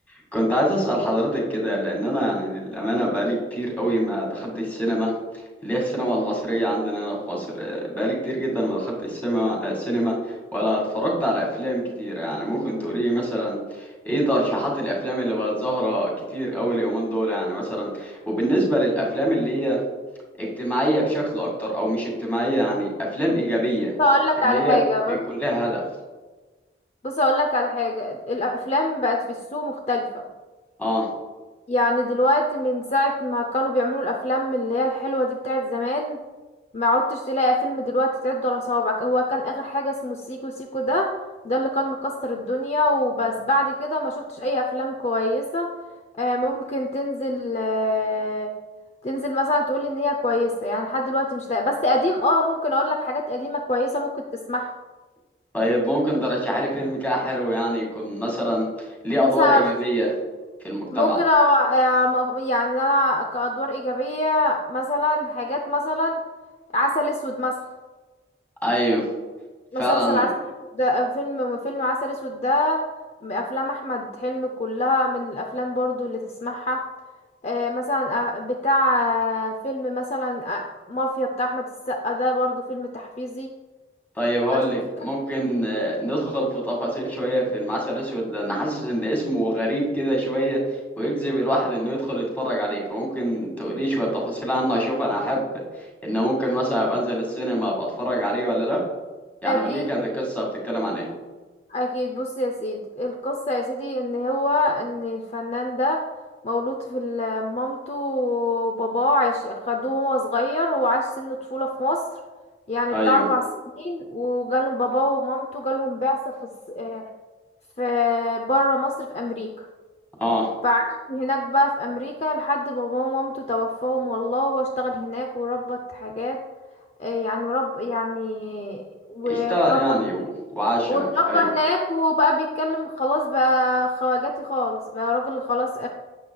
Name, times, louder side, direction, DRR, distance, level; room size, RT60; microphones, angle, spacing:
voice 1, 0.3-5.1 5.6-19.8 20.4-24.0 24.4-24.8 25.1-25.8 30.8-31.1 55.5-58.7 59.0-60.1 60.6-61.2 68.6-69.0 69.8-70.3 84.2-90.6 91.0-95.5 96.0-98.8 99.4-101.1 112.9-113.2 120.2-120.5 129.3-131.4, equal, 10° left, -3 dB, 2.1 m, -25 dB
voice 2, 24.0-25.2 27.0-30.2 31.7-36.2 36.7-41.1 41.4-45.7 46.2-48.5 49.0-54.7 59.2-59.7 60.9-66.2 66.7-67.6 69.7-70.3 70.7-72.8 73.2-76.8 77.4-83.5 84.5-84.6 99.4-100.0 101.7-106.0 106.4-112.0 112.7-113.4 113.8-116.3 116.7-117.0 117.8-119.5 120.6-126.4 127.0-128.8 129.1-130.0 130.9-135.9, left 1 dB, 35° left, 3 dB, 0.6 m, -24 dB
11.5 x 8.3 x 2.3 m, 1.3 s
head